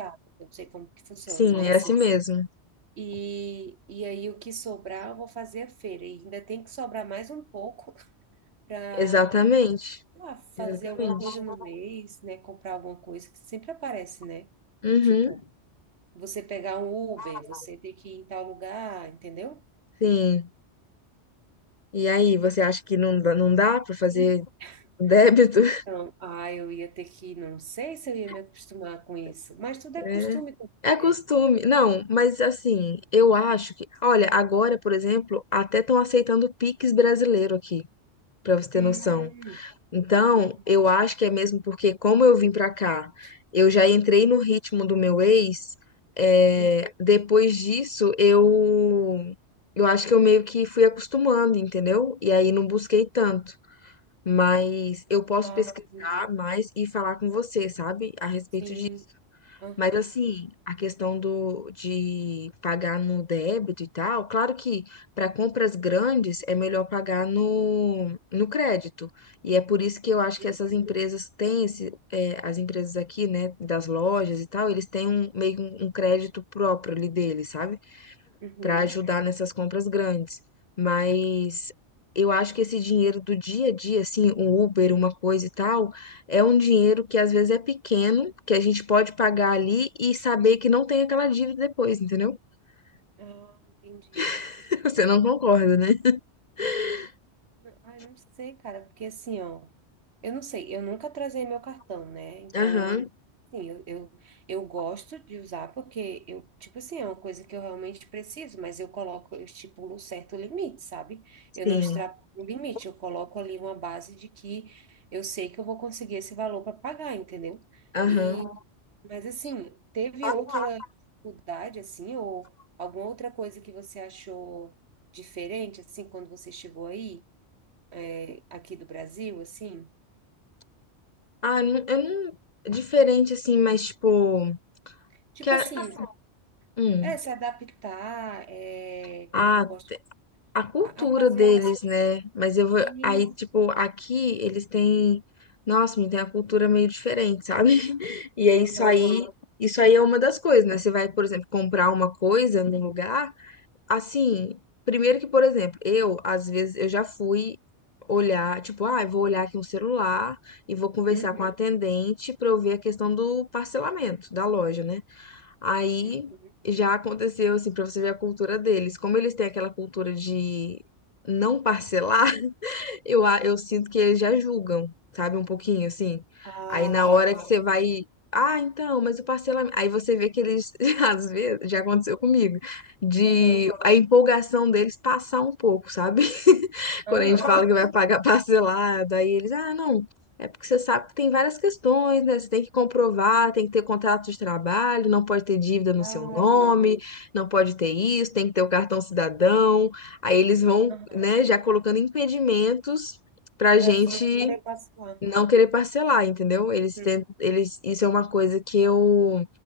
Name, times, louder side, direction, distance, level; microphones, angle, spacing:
voice 1, 0.0-1.9 3.0-8.1 8.7-9.4 10.2-14.5 15.0-15.4 16.1-19.6 24.1-24.3 24.6-24.8 25.6-30.7 31.0-31.1 38.7-39.6 40.1-40.5 43.2-43.3 46.6-46.7 55.4-56.3 58.6-59.0 59.6-60.1 70.4-70.6 78.4-78.9 90.2-90.3 93.2-94.3 97.6-99.7 100.2-103.1 103.5-118.6 119.0-120.8 121.2-122.5 122.8-124.7 125.1-127.2 127.9-129.9 135.3-136.0 137.0-139.8 140.8-141.6 142.8-143.4 148.6-149.0 161.1-161.5 166.0-166.5 176.4-177.3 183.2-183.7 187.1-187.7 196.0-196.8 200.9-201.3 203.8-205.2 207.0-207.2, right 6 dB, 65° right, 1.4 m, -37 dB
voice 2, 1.4-2.5 9.0-10.0 10.6-11.4 14.8-15.4 17.2-17.3 20.0-20.5 21.9-24.4 25.0-25.8 30.0-30.4 30.8-33.7 34.0-37.8 38.4-45.7 46.2-49.3 49.8-53.5 54.3-55.7 56.0-58.9 59.8-69.1 69.4-78.1 78.6-80.4 80.8-81.7 82.2-92.4 94.1-96.2 96.6-97.1 102.5-103.1 111.7-112.0 117.9-118.4 120.2-120.7 131.4-132.3 132.6-134.6 135.4-136.1 136.8-137.1 139.3-139.7 140.5-145.2 145.7-149.3 149.6-153.5 153.9-154.6 154.9-157.6 158.1-166.3 166.6-170.8 171.3-178.0 178.3-190.1 190.4-203.2 203.6-204.5 205.2-209.5, left 5 dB, 45° left, 0.7 m, -23 dB
omnidirectional pair, 1.2 m